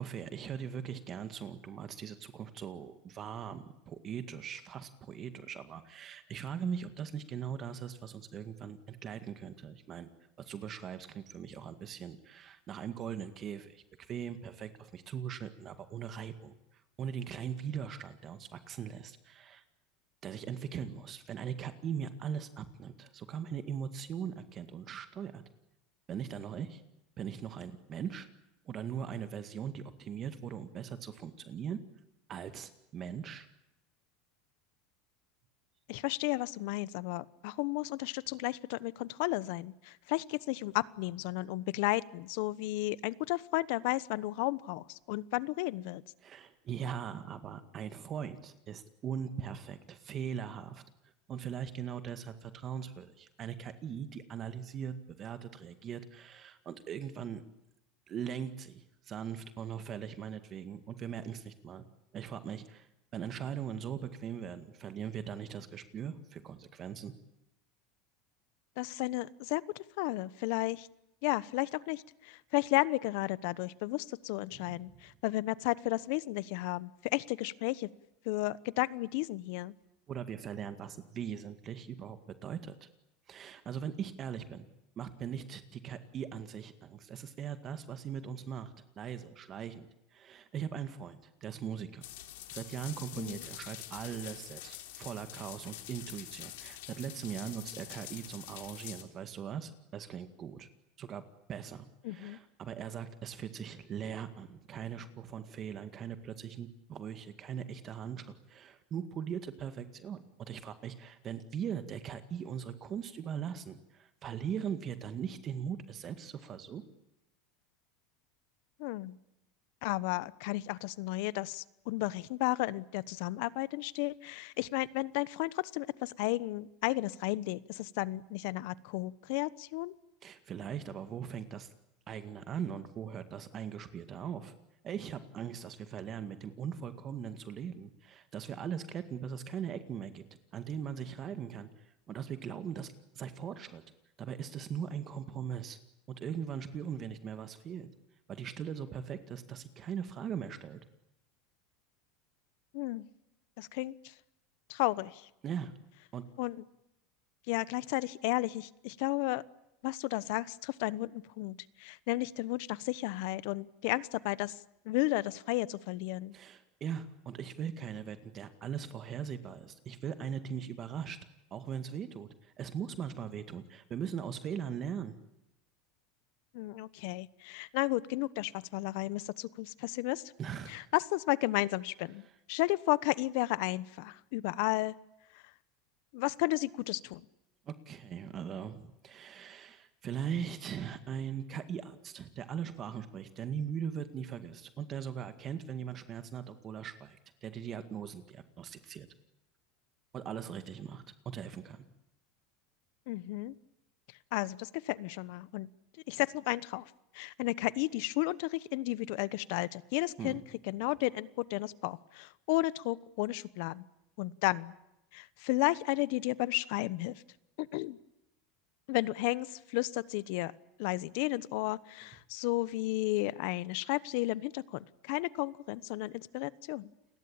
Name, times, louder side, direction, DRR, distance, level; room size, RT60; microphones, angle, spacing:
voice 1, 0.0-10.1 10.4-16.6 17.0-19.6 20.2-25.4 26.1-26.8 27.2-28.3 28.7-31.8 32.3-33.5 46.2-50.8 51.3-57.4 58.1-61.9 62.1-67.1 74.5-75.0 80.1-82.9 83.3-84.7 85.0-92.0 92.5-100.7 101.0-101.2 101.5-116.8 130.2-131.7 132.1-134.5 134.8-140.2 140.5-143.8 144.2-145.8 146.1-147.9 148.3-150.8 155.4-155.7 156.1-156.2 166.3-171.2 171.5-175.2 180.4-180.9 182.2-182.3 187.7-199.1 200.1-201.9 210.2-210.4, right 8 dB, 30° right, 10 dB, 1.9 m, -40 dB
voice 2, 35.9-46.0 68.8-70.9 71.2-77.9 78.2-79.7 93.2-93.4 102.0-102.4 118.8-119.2 119.8-129.9 152.7-153.1 153.6-153.9 154.7-155.2 156.4-156.6 157.5-159.4 159.8-164.5 164.8-166.3 176.5-180.2 180.7-184.9 186.1-187.2 203.1-203.5 204.3-205.7 206.1-206.9 207.1-210.4 210.7-213.8 214.2-214.7 215.1-217.1 217.6-218.0 218.9-220.5 220.8-226.9, left 20 dB, 70° left, 19 dB, 1.0 m, -33 dB
sound 1, 92.0-99.0, left 14 dB, 85° left, 3.7 m, -46 dB
29.5 x 21.5 x 8.9 m, 0.87 s
supercardioid pair, 150°, 0 cm